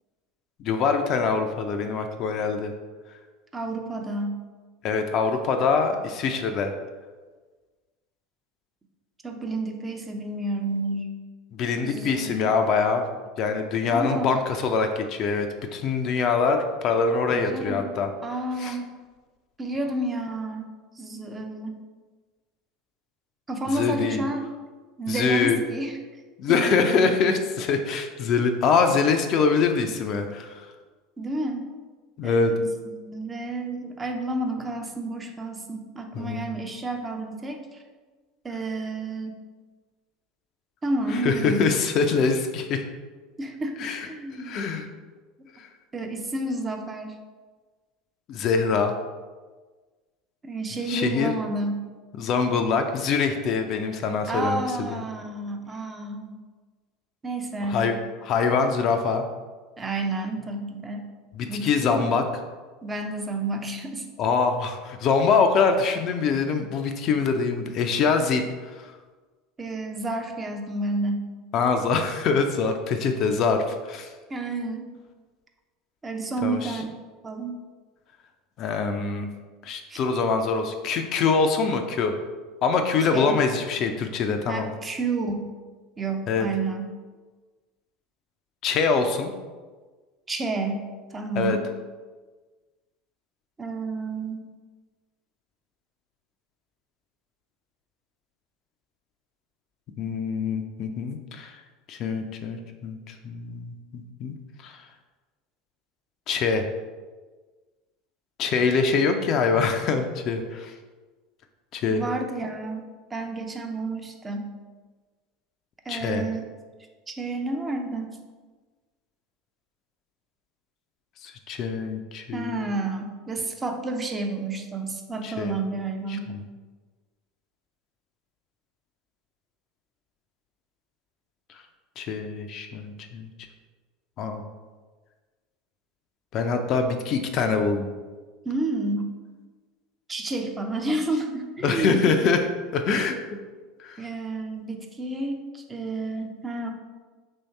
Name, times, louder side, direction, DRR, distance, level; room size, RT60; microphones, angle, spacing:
voice 1, 0.6-2.7 4.8-6.7 11.5-13.0 13.4-18.1 18.6-18.8 23.7-24.2 25.1-25.6 26.4-30.7 32.2-32.5 36.1-36.4 41.1-42.8 43.8-44.1 44.4-44.9 45.6-45.7 48.3-48.9 50.9-51.3 52.1-55.0 57.7-57.9 58.2-59.2 61.4-62.2 64.2-68.9 71.5-74.1 76.4-76.8 78.6-79.3 79.6-82.1 82.6-84.7 86.3-86.5 88.6-89.3 91.4-91.6 100.0-101.6 101.9-104.4 104.6-104.7 106.3-106.7 108.4-110.7 111.7-112.0 115.9-116.2 121.2-122.7 125.2-125.6 132.0-133.3 134.2-134.4 136.3-137.9 141.6-142.4 142.7-143.2 143.8-144.0, left 5 dB, 50° left, 6 dB, 0.4 m, -24 dB
voice 2, 3.5-4.4 9.2-11.1 11.8-12.6 13.9-14.4 17.3-17.9 18.2-18.9 19.6-21.7 23.5-24.5 25.0-26.0 26.5-27.2 31.2-31.6 32.2-32.7 33.0-37.8 38.4-39.4 40.8-41.6 43.4-44.9 45.9-47.1 50.4-51.8 54.3-56.4 57.2-58.0 59.8-61.0 61.5-62.0 62.8-64.1 69.6-71.3 74.3-74.9 76.0-76.9 77.2-77.6 79.9-80.0 83.1-83.4 84.5-85.5 86.0-86.9 90.3-90.8 91.1-91.7 93.6-94.4 111.9-112.8 113.1-114.5 115.9-116.5 117.1-118.2 122.3-126.3 138.4-139.1 140.1-142.2 144.0-146.7, right 2 dB, 20° right, 4 dB, 0.5 m, -30 dB
3.1 x 2.7 x 4.4 m, 1.3 s
figure-of-eight pair, 75°, 0 cm